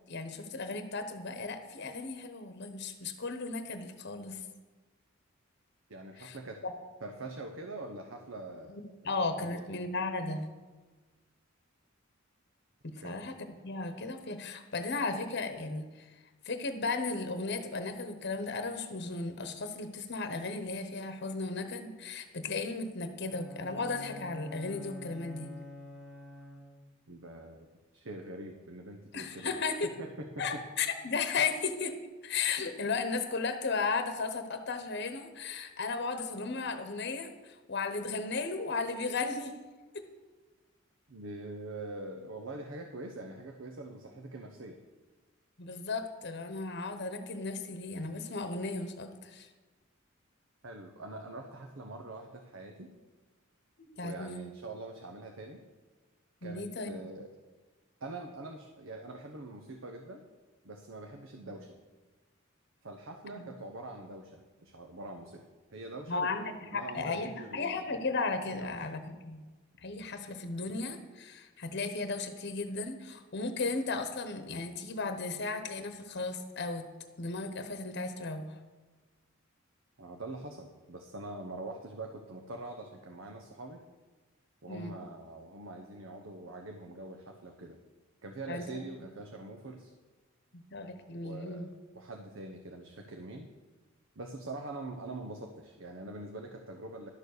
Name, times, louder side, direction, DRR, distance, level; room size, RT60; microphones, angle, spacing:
voice 1, 0.1-4.4 6.2-6.4 6.6-6.7 8.7-10.5 12.8-13.3 13.6-16.2 16.4-25.5 29.1-29.9 30.4-31.9 32.2-39.6 39.9-40.0 45.6-49.5 53.8-54.5 56.4-57.0 61.4-61.5 63.4-63.5 66.1-69.4 69.8-76.9 77.2-78.5 84.7-85.0 88.5-88.8 90.5-91.7, left 4 dB, 55° left, 8 dB, 1.0 m, -35 dB
voice 2, 5.9-6.6 7.0-8.8 9.4-9.6 13.0-13.2 27.1-27.7 27.9-29.5 29.8-30.6 41.1-44.8 50.6-52.9 54.0-55.6 56.4-57.3 58.0-60.2 60.6-61.8 62.8-65.4 65.7-66.3 66.7-67.9 68.5-68.7 80.0-83.8 84.6-87.8 88.2-89.9 91.2-91.7 91.9-93.5 94.2-97.1, right 2 dB, 70° right, 4 dB, 1.0 m, -44 dB
Bowed string instrument, 23.2-26.9, left 1 dB, ahead, 2.1 m, -48 dB
11.5 x 7.0 x 6.6 m, 1.3 s
head